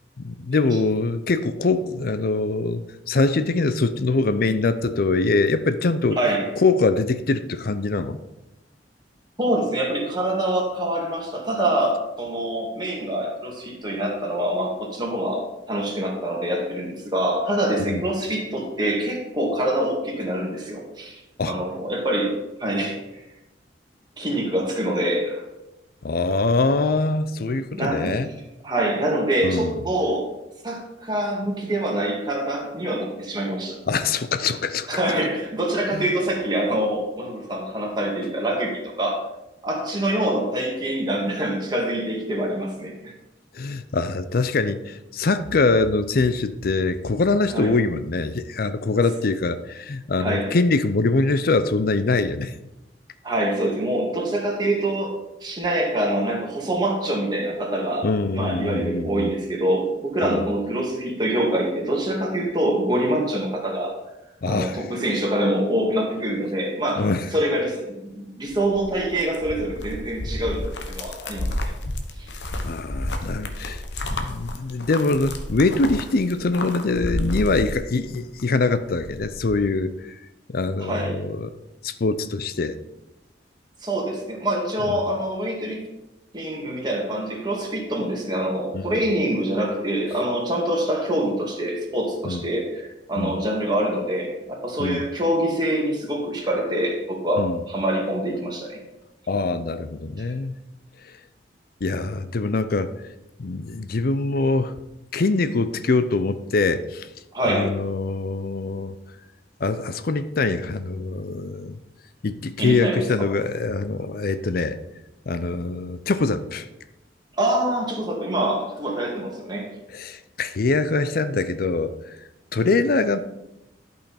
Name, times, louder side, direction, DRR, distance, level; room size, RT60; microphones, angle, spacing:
voice 1, 0.2-6.2 6.6-8.2 17.9-18.0 21.4-21.5 26.0-28.3 29.4-29.8 33.9-34.9 35.9-36.1 43.5-52.5 58.0-59.3 60.2-60.4 64.4-64.8 67.0-67.3 72.6-73.8 74.2-79.9 80.5-81.5 81.8-82.8 88.7-88.9 92.2-92.4 93.2-93.4 94.8-95.1 97.4-97.6 99.3-100.5 101.8-102.9 103.4-104.7 105.1-107.1 107.5-109.0 109.6-111.8 112.2-114.8 115.3-116.7 119.9-122.1 122.5-123.2, left 3 dB, 55° left, 12 dB, 0.5 m, -23 dB
voice 2, 6.2-6.5 9.4-21.2 21.5-23.0 24.2-25.4 27.7-28.2 28.6-30.3 30.6-33.8 34.9-39.2 39.6-43.1 47.5-47.7 50.1-50.5 53.2-64.0 64.5-71.5 72.2-72.3 80.8-81.2 83.8-85.8 86.3-98.8 107.3-107.8 112.6-113.1 117.4-119.7, right 1 dB, 25° right, -1 dB, 2.1 m, -25 dB
sound 1, 68.5-78.4 78.7-79.6, left 1 dB, 80° left, 1.0 m, -31 dB
12.0 x 5.6 x 4.3 m, 0.94 s
head